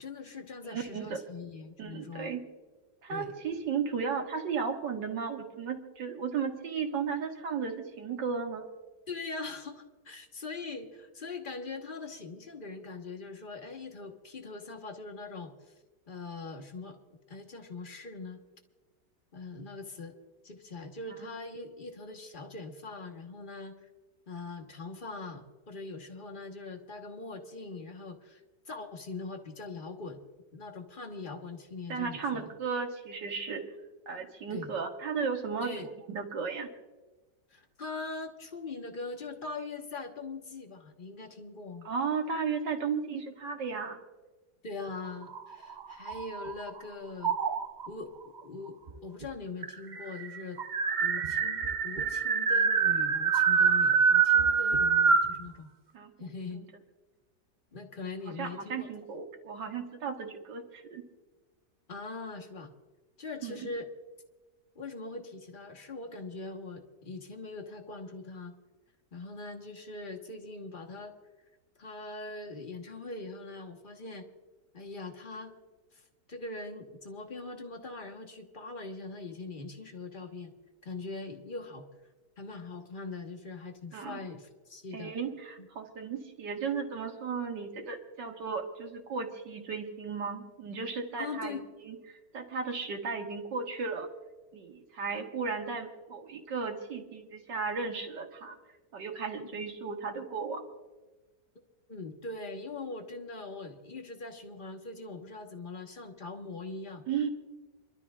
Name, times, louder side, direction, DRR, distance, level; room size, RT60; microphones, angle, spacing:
voice 1, 0.0-2.3 3.1-3.3 9.1-15.5 16.1-17.0 17.3-18.4 19.3-20.1 20.4-23.7 24.3-28.4 28.7-30.2 30.5-32.5 34.5-34.7 35.6-35.9 37.5-41.9 44.6-47.4 47.9-50.6 51.0-55.7 56.2-56.6 57.7-58.9 61.9-62.7 63.2-63.9 64.7-68.5 69.1-71.1 71.8-74.3 74.7-75.5 75.9-80.5 80.8-81.8 82.4-85.1 91.2-91.7 99.4-99.5 101.9-107.0, left 3 dB, 30° left, 4 dB, 1.2 m, -42 dB
voice 2, 0.6-1.2 1.8-2.4 3.0-8.7 31.9-33.6 34.1-36.7 41.8-44.0 55.9-56.7 58.3-61.0 63.4-63.7 83.9-84.2 84.9-91.6 91.8-94.1 94.5-98.6 98.9-100.6 107.1-107.3, right 5 dB, 80° right, 2 dB, 2.3 m, -35 dB
sound 1, 45.2-46.7 47.2-47.9 48.9-49.0 49.2-49.3 49.6-55.4, right 6 dB, 60° right, 0.5 m, -25 dB
28.5 x 12.5 x 2.4 m, 1.2 s
omnidirectional pair, 1.9 m